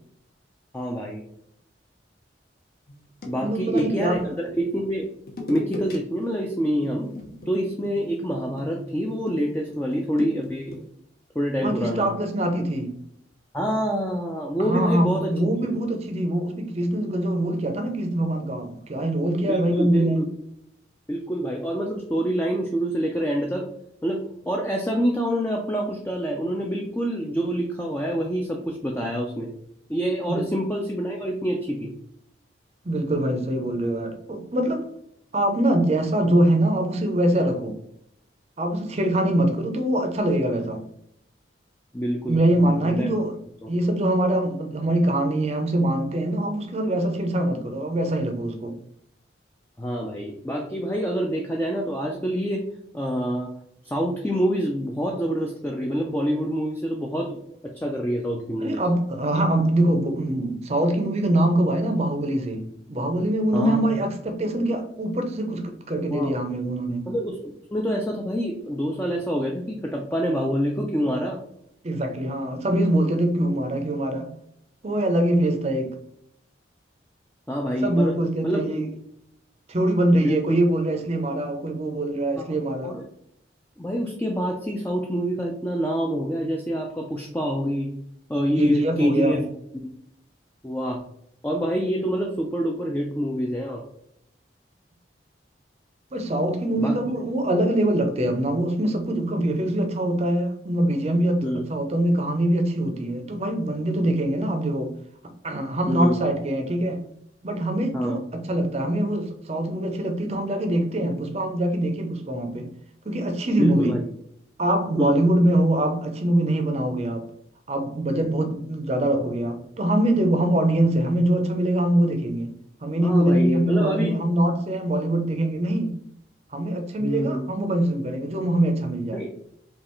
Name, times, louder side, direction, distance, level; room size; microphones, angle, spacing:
voice 1, 0.7-1.2 3.3-5.1 5.5-7.1 7.5-10.8 11.4-12.1 13.5-15.5 19.5-20.2 21.1-23.7 24.0-29.5 29.9-31.9 41.9-43.1 43.6-43.7 49.8-52.6 52.9-53.5 53.8-57.4 57.6-58.8 63.5-63.9 66.1-66.3 67.1-67.4 67.7-71.4 77.5-78.1 78.4-78.7 80.1-80.6 82.4-82.5 82.8-83.0 83.8-87.9 88.3-89.4 89.8-89.9 90.6-91.0 91.4-93.8 96.8-96.9 101.4-101.6 105.9-106.3 107.9-108.2 113.6-114.1 114.9-115.1 123.0-124.1 127.0-127.4 129.1-129.3, equal, 10° left, 0.4 m, -26 dB
sound 1, 2.9-4.3 5.3-6.0 6.3-6.5 6.8-10.9, left 1 dB, 50° left, 0.8 m, -38 dB
voice 2, 3.4-4.3 11.6-12.9 14.6-20.2 30.3-30.4 32.8-34.9 35.3-37.8 38.6-40.8 42.2-43.3 43.7-48.8 58.6-67.1 71.8-74.3 74.8-75.9 77.8-78.9 79.7-83.0 88.6-89.4 96.1-104.9 105.4-107.0 107.4-112.7 113.0-114.0 114.6-117.3 117.7-122.5 122.8-126.0 126.5-129.2, right 1 dB, 35° right, 0.6 m, -23 dB
5.3 x 2.4 x 3.0 m
head